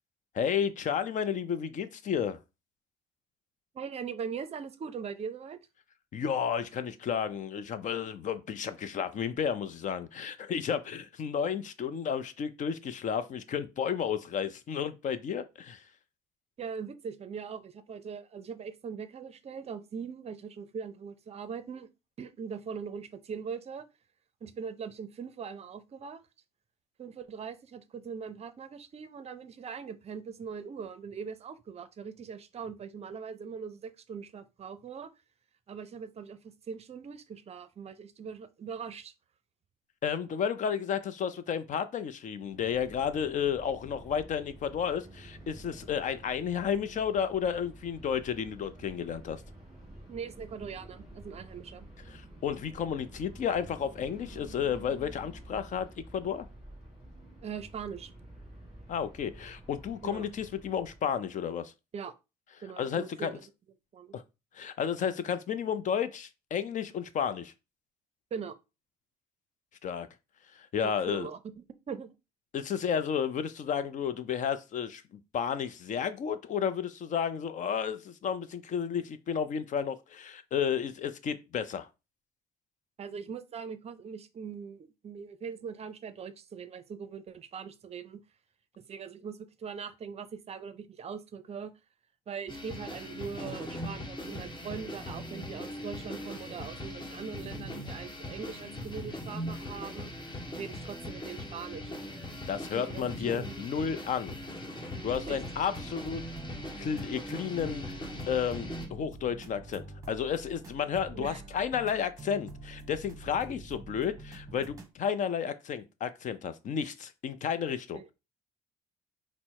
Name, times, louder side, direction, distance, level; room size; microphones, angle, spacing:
voice 1, 0.3-2.4 6.1-15.8 40.0-49.4 52.1-56.5 58.9-61.7 62.8-63.3 64.1-64.2 64.5-67.5 69.8-70.1 70.5-71.3 72.5-81.9 102.5-104.3 105.0-106.2 106.8-118.1, left 7 dB, 50° left, 0.5 m, -32 dB
voice 2, 3.7-5.6 16.6-21.9 22.2-23.9 24.4-26.2 27.0-35.1 35.7-39.1 50.1-51.9 57.4-58.1 60.0-60.3 61.9-62.1 62.6-63.3 63.9-64.1 68.3-68.6 70.8-72.1 83.0-88.2 88.8-91.7 92.3-100.3 100.6-101.9 102.7-103.6 105.2-105.4 111.1-111.4 117.9-118.1, right 6 dB, 40° right, 0.6 m, -41 dB
sound 1, 42.4-61.1, right 1 dB, 5° right, 2.9 m, -50 dB
sound 2, 92.5-108.9, left 1 dB, 25° left, 1.4 m, -40 dB
sound 3, 105.1-114.9, right 2 dB, 20° right, 1.1 m, -47 dB
5.3 x 2.1 x 4.6 m
cardioid pair, 110°, 17 cm